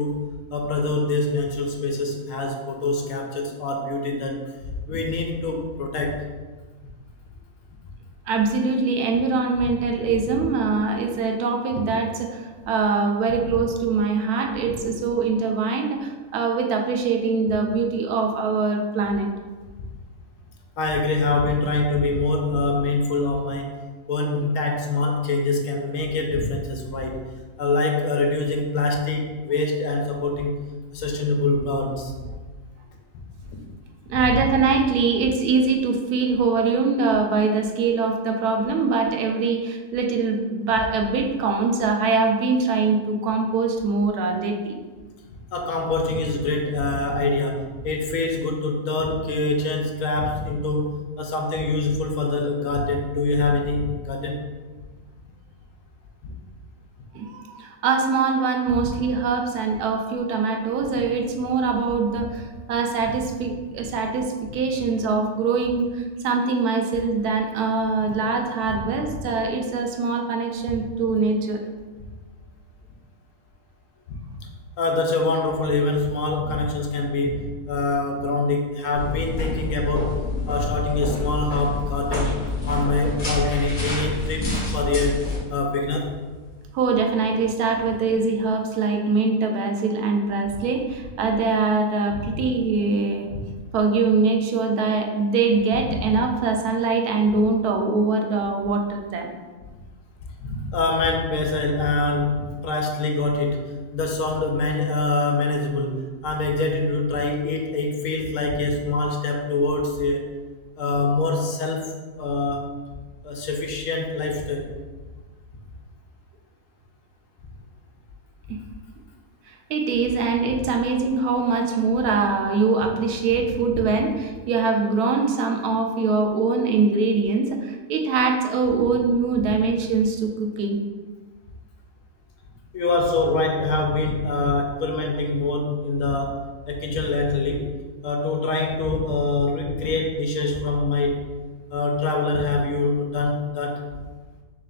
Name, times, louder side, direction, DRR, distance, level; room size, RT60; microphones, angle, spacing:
voice 1, 0.0-6.3 9.6-9.7 10.0-10.1 20.8-23.8 24.1-27.2 27.6-30.6 30.9-32.1 33.1-33.6 34.2-34.3 45.3-54.4 56.2-56.3 58.7-58.8 68.0-68.1 68.7-68.8 74.1-74.4 74.8-82.4 82.7-85.2 85.5-86.2 92.1-92.4 93.3-93.4 95.8-96.0 100.4-110.2 110.8-111.9 112.2-112.7 113.2-114.7 132.7-137.7 138.0-141.2 141.7-143.8, left 3 dB, 65° left, 2 dB, 1.0 m, -24 dB
voice 2, 8.3-19.3 34.1-44.8 57.1-71.6 86.7-93.3 93.7-99.3 118.5-118.6 119.5-130.8, right 4 dB, 90° right, 3 dB, 1.1 m, -23 dB
sound 1, 79.0-85.4, left 2 dB, 30° left, 1.0 m, -27 dB
3.3 x 3.2 x 3.7 m, 1.3 s
omnidirectional pair, 1.6 m